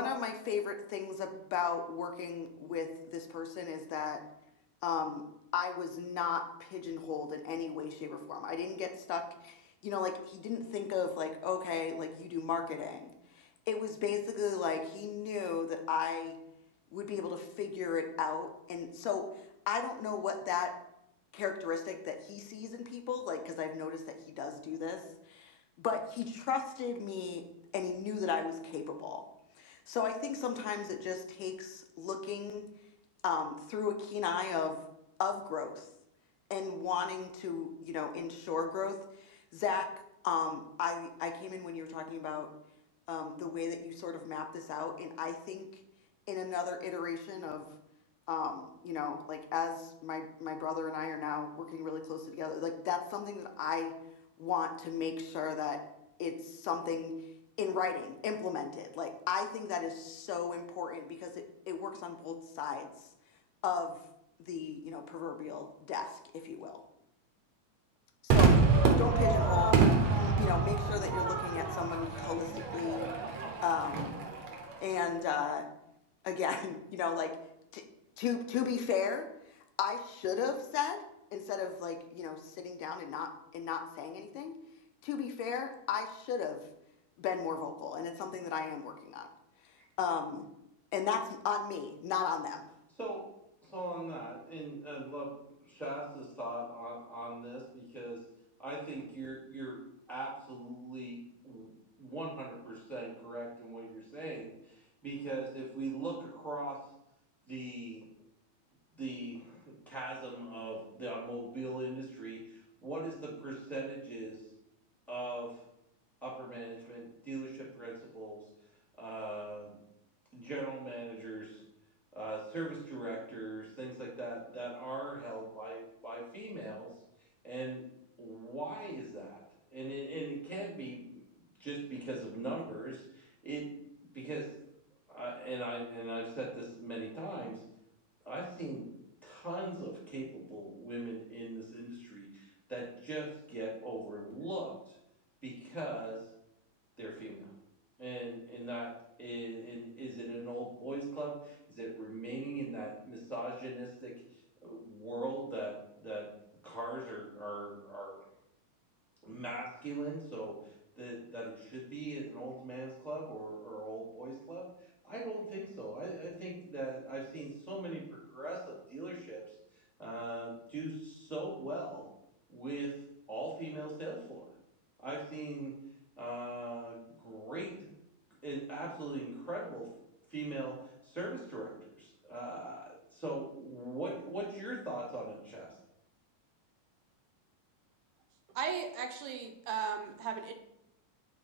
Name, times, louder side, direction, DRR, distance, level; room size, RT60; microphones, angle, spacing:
voice 1, 0.0-4.2 4.8-5.2 5.5-16.4 16.9-20.7 21.3-25.0 25.3-27.4 27.7-29.2 29.6-32.7 33.2-34.8 35.2-35.9 36.5-39.9 40.2-42.5 43.1-45.7 46.3-47.7 48.3-54.0 54.4-55.8 56.2-57.2 57.6-62.9 63.6-64.0 64.4-66.8 68.2-73.1 73.6-74.1 74.8-75.7 76.2-77.4 77.7-77.8 78.2-79.3 79.8-81.1 81.3-84.6 85.0-86.6 87.2-89.3 90.0-90.5 90.9-92.6, left 7 dB, 85° left, 7 dB, 2.2 m, -36 dB
Crowd / Fireworks, 68.3-74.8, right 4 dB, 65° right, 1.9 m, -27 dB
voice 2, 92.9-93.3 93.6-95.3 95.6-98.2 98.6-101.7 102.0-106.9 107.4-108.1 108.9-114.5 115.1-115.6 116.2-118.5 119.0-119.8 120.3-121.6 122.1-126.9 127.4-127.9 128.2-129.4 129.7-131.2 131.6-133.7 134.1-134.5 135.1-137.6 138.2-138.9 139.2-145.0 145.4-146.3 147.0-147.5 148.0-156.3 156.6-158.2 159.2-169.5 170.0-172.1 172.5-174.5 175.0-175.7 176.2-177.9 178.4-179.9 180.3-185.8, right 1 dB, ahead, -5 dB, 0.9 m, -41 dB
voice 3, 188.6-190.5, right 6 dB, 80° right, 5 dB, 2.1 m, -36 dB
9.4 x 3.8 x 4.1 m, 0.80 s
omnidirectional pair, 3.8 m